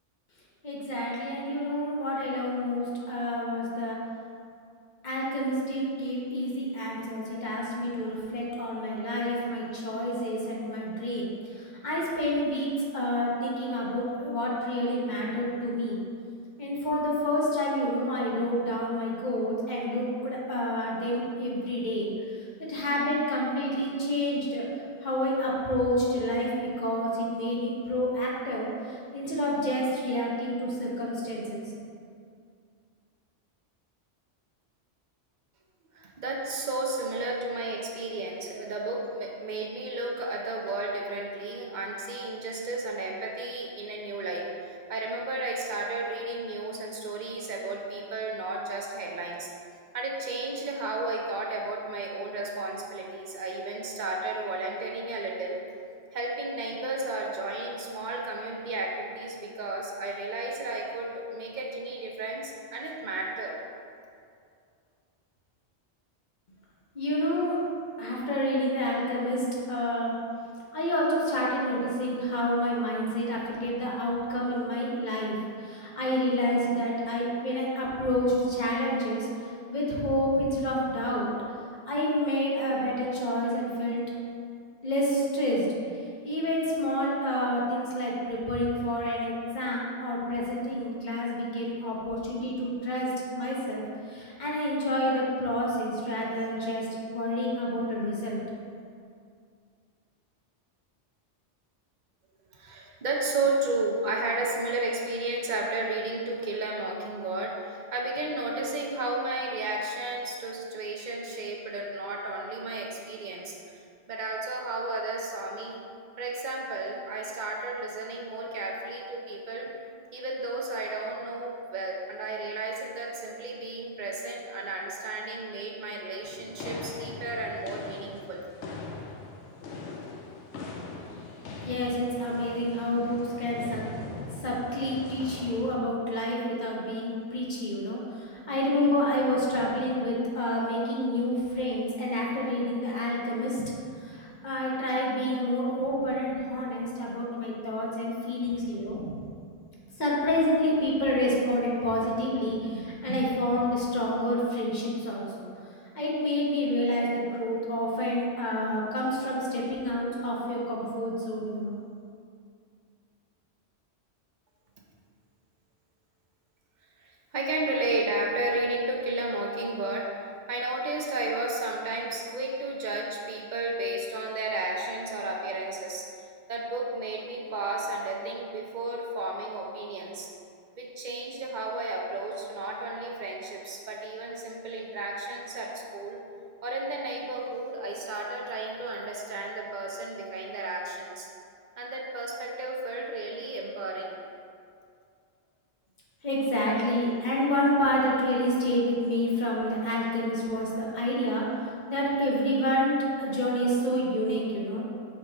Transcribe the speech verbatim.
Exactly, and you know what I love most uh, was the alchemist didn't give easy answers. It asked me to reflect on my life, my choices, and my dream. I spent weeks uh, thinking about what really mattered to me. And for the first time, you know, I wrote down my goals and looked uh, at them every day. That habit completely changed how I approached life because it made me proactive instead of just reacting to circumstances. That's so similar to my experience. The book ma- made me look at the world differently and see injustice and empathy in a new light. I remember I started reading news and stories about people, not just headlines. And it changed how I thought about my own responsibilities. I even started volunteering a little, helping neighbors or joining small community activities because I realized I could make a tiny difference and it mattered. You know, after reading The Alchemist, uh, I also started noticing how my mindset affected the outcome in my life. I realized that I, when I approached challenges with hope instead of doubt, I made a better choice and felt less stressed. Even small uh, things like preparing for an exam or presenting in class became opportunity to trust myself and enjoy the process rather than just worrying about the result. That's so true. I had a similar experience after reading To Kill a Mockingbird. I began noticing how my reactions to situations shaped not only my experience, but also how others saw me. For example, I started listening more carefully to people, even those I don't know well, and I realized that simply being present and understanding made my relationships deeper and more meaningful. Yes, it's amazing how books can sub- subtly teach you about life without being preachy, you know. I remember I was struggling with uh, making new friends, and after reading The Alchemist, I tried being more open and honest about my thoughts and feelings, you know. Surprisingly, people responded positively, and I formed stronger friendships also. It made me realize that growth often uh, comes from stepping out of your comfort zone, you know. I can relate. After reading To Kill a Mockingbird, I noticed I was sometimes quick to judge people based on their actions or appearances. That book made me pause and think before forming opinions, which changed how I approached not only friendships but even simple interactions at school or in the neighborhood. I started trying to understand the person behind their actions, and that perspective felt really empowering. Exactly. And one part that really stayed with me from The Alchemist was the idea that everyone's journey is so unique, you know.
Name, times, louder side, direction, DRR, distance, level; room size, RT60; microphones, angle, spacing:
voice 1, 0.6-4.0 5.0-16.0 16.6-31.6 66.9-67.6 68.0-70.2 70.7-81.3 81.9-84.0 84.8-85.7 86.0-98.4 131.6-133.8 134.4-143.7 144.0-149.2 150.0-155.5 155.9-161.7 196.2-201.5 201.9-204.8, equal, 40° left, -4 dB, 1.2 m, -29 dB
voice 2, 35.9-49.5 49.9-55.6 56.1-63.6 102.5-115.8 116.2-119.7 120.1-128.4 167.0-176.1 176.5-180.3 180.8-186.2 186.6-191.3 191.8-194.1, right 2 dB, 45° right, -1 dB, 0.8 m, -33 dB
sound 1, 126.2-135.8, left 3 dB, 75° left, 1.0 m, -41 dB
5.5 x 5.0 x 3.5 m, 2.3 s
omnidirectional pair, 1.2 m